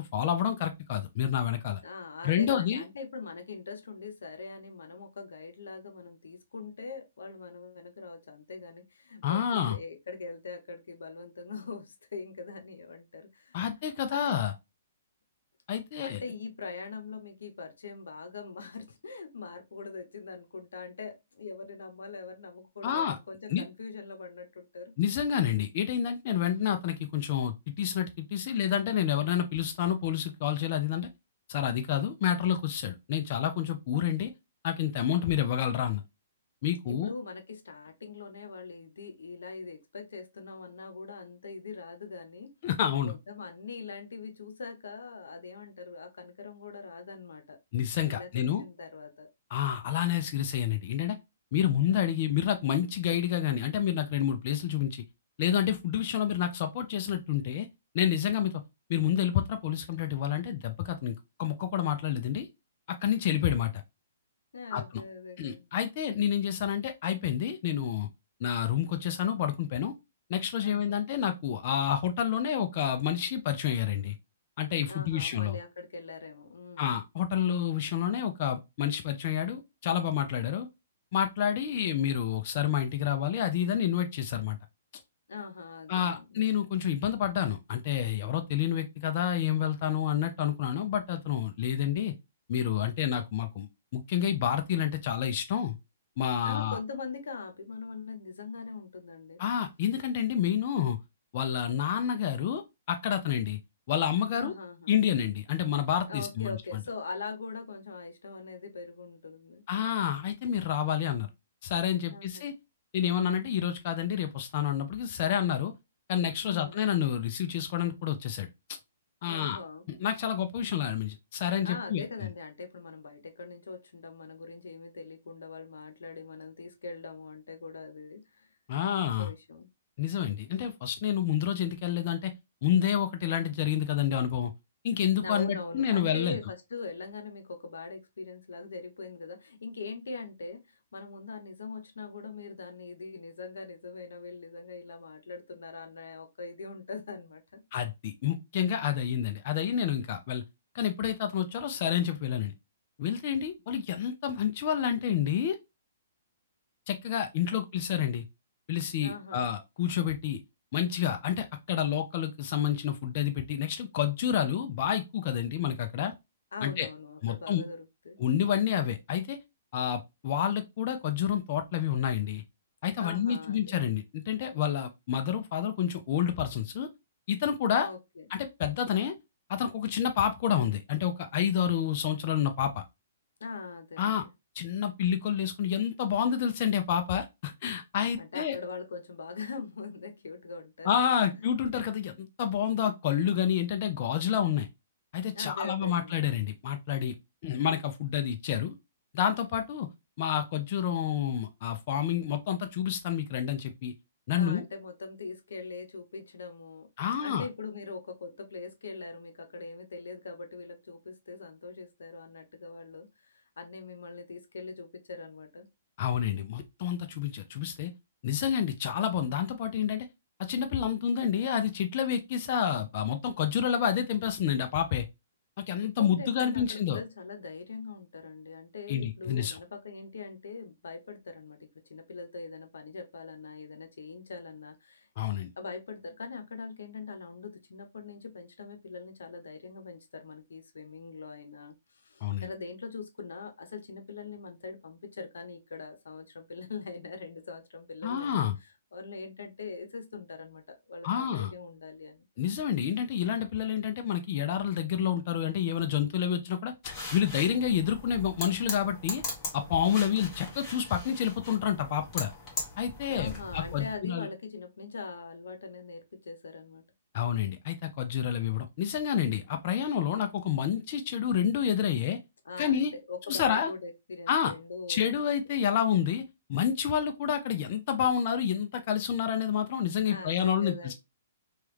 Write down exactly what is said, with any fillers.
Follow అవ్వడం correct కాదు. మీరు నా వెనకాల. ఆ! అదేనండి. రెండోది అంటే ఇప్పుడు మనకి ఇంట్రెస్ట్ ఉండి సరే అని మనం ఒక గైడ్‌లాగా మనం తీసుకుంటే వాళ్ళు మన వెనక రావచ్చు. అంతేగాని వాళ్ళు ఆ! ఎక్కడికెళ్తే అక్కడికి బలవంతంగా వస్తే ఇంక దాన్ని ఏమంటారు? అదే కదా! అయితే అంటే ఈ ప్రయాణంలో మీకు ఈ పరిచయం బాగా మార్ మార్పు కూడా తెచ్చిందనుకుంటా. అంటే ఎవరిని నమ్మాలో, ఎవరిని ఆ! నమ్మకూడదో మీరు కొంచెం ని కన్‌ఫ్యూజన్‌లో పడినట్టుంటారు. నిజంగానండి. ఏటైందంటే నేను వెంటనే అతనికి కొంచెం తిట్టేసినట్టు తిట్టేసి, లేదంటే నేను ఎవరినైనా పిలుస్తాను, పోలీస్‌కి కాల్ చేయాలి అది ఇది అంటే, సార్ అది కాదు మ్యాటర్‌లోకొచ్చేసాడు. నేను చాలా కొంచెం పూర్ అండి. నాకింత అమౌంట్ మీరు ఇవ్వగలరా అన్నా. మీకు ఇప్పుడు మనకి స్టార్టింగ్‌లోనే వాళ్ళు ఇది, ఇలా ఇది ఎక్స్‌పెక్ట్ చేస్తున్నామన్నా గూడా అంత ఇది రాదు గానీ, అవును. మొత్తం అన్నీ ఇలాంటివి చూసాక అదేమంటారు? ఆ కనికరం గూడా రాదనమాట. నిజంగా. ఇలా నేను చేసిన తర్వాత. ఆ! అలానే సీరియస్ అయ్యానండి. ఏంటంటే, మీరు ముందు అడిగి, మీరు నాకు మంచి గైడ్‌గా గాని, అంటే మీరు నాకు రెండు, మూడు ప్లేసులు చూపించి, లేదు అంటే ఫుడ్ విషయంలో మీరు నాకు సపోర్ట్ చేసినట్టుంటే, నేను నిజంగా మీతో మీరు ముందు ఎళ్ళిపోతారా పోలీస్ కంప్లెయింట్ ఇవ్వాలంటే, దెబ్బకి అతను ఒక్క ముక్క కూడా మాట్లాడలేదండి. అక్కడి నుంచి ఎళ్ళిపోయాడు మాట. ఆ! అతను. అదే. అదే హ్మ్. కదా! అయితే నేనేం చేశానంటే అయిపోయింది. నేను నా రూమ్‌కొచ్చేసాను, పడుకొని పోయాను. నెక్స్ట్ రోజు ఆ! ఏమైందంటే నాకు ఆ హోటల్‌లోనే ఒక మనిషి పరిచయం అయ్యారండి. అంటే ఈ ఫుడ్ ఆహా! విషయంలో. మళ్ళీ అక్కడికెళ్లారేమో. హ్మ్. ఆ! హోటలు విషయంలోనే ఒక మనిషి పరిచయం అయ్యాడు. చాలా బా మాట్లాడారు. మాట్లాడి మీరు ఒకసారి మా ఇంటికి రావాలి అది ఇది అని ఇన్వైట్ చేశారుమాట. ఆహా! ఆ! అదేలెండి. నేను కొంచెం ఇబ్బంది పడ్డాను. అంటే ఎవరో తెలియని వ్యక్తి కదా! ఏం వెళ్తాను అన్నట్టు అనుకున్నాను. బట్ అతను లేదండి మీరు అంటే నాకు మాకు ముఖ్యంగా ఈ భారతీయులంటే చాలా ఇష్టం. మా ఆ! కొంతమందికి ఆ అభిమానం అనేది నిజంగానే ఉంటుందండి. ఆ! ఎందుకంటే అండి మెయిను వాళ్ళ నాన్నగారు అక్కడతనండి. వాళ్ళ అమ్మగారు ఆహాహా! ఇండియన్ అండి. అంటే మన భారతదేశం ఓకే. మనిషి ఓకే. మాట. సో, అలా గూడా కొంచెం ఆ ఇష్టం అనేది పెరిగుంటుంది. ఆ! అయితే మీరు రావాలి అన్నారు. సరే అని ఆహా! చెప్పేసి నేనేమన్నానంటే ఈరోజు కాదండి రేపొస్తాను అన్నప్పటికి సరే అన్నారు. కానీ నెక్స్ట్ రోజు హ్మ్. అతనే నన్ను రిసీవ్ చేసుకోవడానికి కూడా వచ్చేసాడు. ఆ! ఓహో! నాకు చాలా గొప్ప విషయంలా అనిపించింది. సరే అని ఆ! చెప్పి అదే వెళ్ళాను. కదండీ. అంటే ఇప్పుడు మనం బయటెక్కడి నుంచో వచ్చుంటాం. మన గురించి ఏమీ తెలియకుండా వాళ్ళు మాట్లాడి మనల్ని తీసుకెళ్ళడము అంటే కూడా అది చాలా గొప్ప ఆ! విషయం. నిజమండి. అంటే ఫస్ట్ నేను ముందు రోజు ఎందుకెళ్ళలేదంటే ముందే ఒకటి ఇలాంటిది జరిగింది కదండీ అనుభవం. ఇంకెందుకు అన్నట్టు అవునవును. నేను అంటే వెళ్ళలేదు. ఫస్ట్ వెళ్ళంగానే మీకొక బ్యాడ్ ఎక్స్‌పీరియన్స్ లాగా జరిగిపోయింది గదా! ఇంకేంటి అంటే మన ముందు ఆ నిజం వచ్చినా గూడా మీరు దాన్ని ఇది నిజంగా నిజమేనా? వీళ్ళు నిజంగా ఇలా మాట్లాడుతున్నారా? అన్న ఒక ఇది ఉంటదనమాట. అది. ముఖ్యంగా అదయిందండి. అదయ్యి నేను ఇంకా వెళ్ళ కానీ ఎప్పుడైతే అతనొచ్చారో సరే అని చెప్పి వెళ్ళానండి. వెళ్తే ఏంటి వాళ్ళు ఎంత మంచి వాళ్ళంటే అండి చక్కగా ఇంట్లోకి పిలిసారండి. పిలిసి ఆహా! ఆహ్, కూర్చోబెట్టి మంచిగా అంటే అక్కడ లోకల్‌కి సంబంధించిన ఫుడ్ అది పెట్టి నెక్స్ట్ ఖర్జూరాలు బా ఎక్కువ కదండీ మనకక్కడ. అంటే అవునవును. అక్కడ మొత్తం బాగా దొరుకుతాయి. ఉన్నివన్నీ అవే. అయితే ఆహ్, వాళ్ళకి కూడా ఖర్జూరం తోటలవి ఉన్నాయండి. అయితే అవన్నీ ఆహా! అదే. చూపించారండి. ఏంటంటే వాళ్ళ మదరు, ఫాదర్ కొంచెం ఓల్డ్ పర్సన్స్. ఇతను కూడా ఓకే. అంటే పెద్దతనే. అతనికొక చిన్న పాప కూడా ఉంది. అంటే ఒక ఐదు, ఆరు సంవత్సరాలున్న పాప. ఆ! ఆ! అదేలెండి. చిన్న పిల్లి కళ్ళేసుకొని ఎంత బావుందో తెలుసండి ఆ పాప. అంటే అయితే అక్కడ వాళ్ళు కొంచెం బాగా ముందే క్యూట్‌గా ఆ! ఉంటారు. క్యూట్ ఉంటారు కదా! ఎంత బావుందో ఆ కళ్ళు గాని ఏంటంటే గాజులా ఉన్నాయి. అయితే అదే. చాలా బా అదే అండి. మాట్లాడారండి. మాట్లాడి మనకు ఆ ఫుడ్ అది ఇచ్చారు. దాంతో పాటు మా ఖర్జూరం ఆ ఫార్మింగ్ మొత్తం అంతా చూపిస్తాను మీకు రండని చెప్పి ఆ! నన్ను అంటే మొత్తం తీసుకెళ్ళి చూపించడము. అంటే ఆ! ఇప్పుడు మీరు ఒక కొత్త ప్లేస్‌కెళ్లారు. మీకక్కడ ఏమి తెలియదు కాబట్టి వీళ్ళకి చూపిస్తే సంతోషిస్తారు అన్నట్టుగా వాళ్ళు అన్నీ మిమ్మల్ని తీసుకెళ్ళి చూపిచ్చారనమాట. అవునండి. మొత్తం అంతా చూపించారు. చూపిస్తే నిజంగా అండి చాలా బావుంది. దాంతో పాటు ఏంటంటే ఆ చిన్న పిల్ల అంత ఉందండి. అది చెట్లవి ఎక్కేసి ఆహ్, మొత్తం ఖర్జూరాలవి అదే తెంపేస్తుందండి ఆ పాపే. నాకెంత ఇంకోటి ముద్దుగా ఏంటంటే అక్కడ అనిపించిందో. పిల్లలు చాలా ధైర్యంగా ఉంటారండి. అంటే ఏండి ఇప్పుడు ఇది నిజం. మన పక్క ఏంటి అంటే భయపడతారనమాట. ఇప్పుడు చిన్న పిల్లలతో ఏదైనా పని చెప్పాలన్నా, ఏదైనా చేయించాలన్నా అవునండి. భయపడతారు. కానీ అక్కడ ఆళ్ళకేంటంటే అలా ఉండదు. చిన్నప్పటి నుంచి పెంచడమే పిల్లల్ని చాలా ధైర్యంగా పెంచుతారు. మనకి స్విమ్మింగ్‌లో అయినా, అవునండి. ఇలా దేంట్లో చూసుకున్నా అసలు చిన్న పిల్లల్ని మన సైడ్ పంపించరు. కానీ ఇక్కడ సంవత్సరం పిల్లలనైనా, రెండు సంవత్సరం పిల్లలనైనా ఆ! వాళ్ళు ఏంటంటే ఏసేస్తుంటారనమాట. వాళ్ళకి ఆ ఆ! ధైర్యం ఉండాలి అని. నిజమండి. ఏంటంటే ఇలాంటి పిల్లలేంటంటే మనకి ఎడారుల దగ్గరలో ఉంటారు. అంటే ఏమైనా జంతువులవి వచ్చినా కూడా వీళ్ళు ధైర్యంగా ఎదుర్కొనే మ మనుషులు గాబట్టి, ఆ పాములవి ఈళ్ళు చక్కగా చూసి పక్క నుంచి ఎళ్ళిపోతుంటారంట ఆ పాప కూడా. అయితే ఆహా! ఆ అంటే అది ఖర్జూరాలు వాళ్ళకి చిన్నప్పటి నుంచి ఆ అలవాటనేది నేర్పిచ్చేసారనమాట. అవునండి. అయితే ఆ ఖర్జూరాలవి ఇవ్వడం. నిజంగానండి. ఆ ప్రయాణంలో నాకొక మంచి, చెడు రెండూ ఎదురయ్యాయి. ఆ! కానీ అంటే ఒక చూసారా? బ్యాడ్, గుడ్ ఆ! ఎక్స్‌పీరియన్స్ రెండు చెడు అయితే ఎలా ఉంది, మంచి వాళ్ళు కూడా అక్కడ ఎంత బావున్నారు, ఎంత కలిసున్నారనేది మాత్రం నిజంగా ఈ ఆ! ప్రయాణంలో అదే నేను గదా! తెలుసు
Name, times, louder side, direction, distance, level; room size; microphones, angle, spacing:
voice 1, 0.0-1.8 2.2-2.8 9.2-9.8 13.5-14.5 15.7-16.2 22.8-23.2 23.5-23.6 25.0-31.1 31.5-34.3 34.6-36.0 36.6-37.1 42.6-43.2 47.7-48.6 49.5-51.2 51.5-55.0 55.4-57.7 57.9-58.6 58.9-62.5 62.9-63.8 64.7-64.8 65.4-68.1 68.4-69.9 70.3-74.1 74.6-75.6 76.8-80.7 81.1-84.6 85.9-92.1 92.5-93.7 93.9-95.8 96.2-96.8 99.4-101.0 101.3-102.6 102.9-103.6 103.9-104.5 104.9-106.5 109.7-111.3 111.6-112.5 112.9-115.7 116.1-118.8 119.2-119.6 119.9-122.0 128.7-129.3 130.0-132.3 132.6-134.5 134.8-136.4 147.7-150.4 150.7-152.5 153.0-155.6 156.9-158.2 158.7-160.4 160.7-166.1 166.6-166.9 167.2-167.6 168.2-169.4 169.7-172.4 172.8-176.9 177.3-177.9 178.3-179.1 179.5-182.8 184.0-184.2 184.6-188.6 190.9-194.7 195.1-197.1 197.4-198.7 199.1-199.9 200.2-203.9 204.3-204.6 207.0-207.4 216.0-217.9 218.2-220.1 220.4-225.1 225.6-227.0 228.9-229.6 235.2-235.5 242.2-242.5 248.0-248.6 251.0-251.5 252.4-259.2 259.5-262.3 262.8-264.3 267.1-272.2 272.6-272.9 273.3-273.7 274.3-274.5 274.9-276.2 276.5-280.9, left 9 dB, 40° left, 0.3 m, -29 dB
voice 2, 1.8-13.7 14.1-14.2 16.0-24.9 36.9-42.5 43.0-47.6 48.1-49.3 64.5-65.7 70.6-71.0 74.9-77.0 85.3-86.4 96.4-99.4 104.3-104.9 106.1-109.6 112.1-112.5 116.4-116.8 119.2-119.9 121.6-128.5 129.2-129.7 135.2-147.6 157.5-157.6 159.0-159.5 166.5-168.2 173.0-173.9 177.8-178.2 183.4-184.3 188.2-191.5 195.3-196.3 204.3-206.9 207.2-215.7 225.8-235.1 235.6-248.5 248.9-252.3 263.1-266.8 272.5-275.2 280.0-280.9, left 4 dB, 90° left, 0.7 m, -42 dB
sound 1, 256.8-264.0, left 3 dB, 20° left, 1.2 m, -40 dB
3.0 x 2.3 x 3.2 m
hypercardioid pair, 160°, 0 cm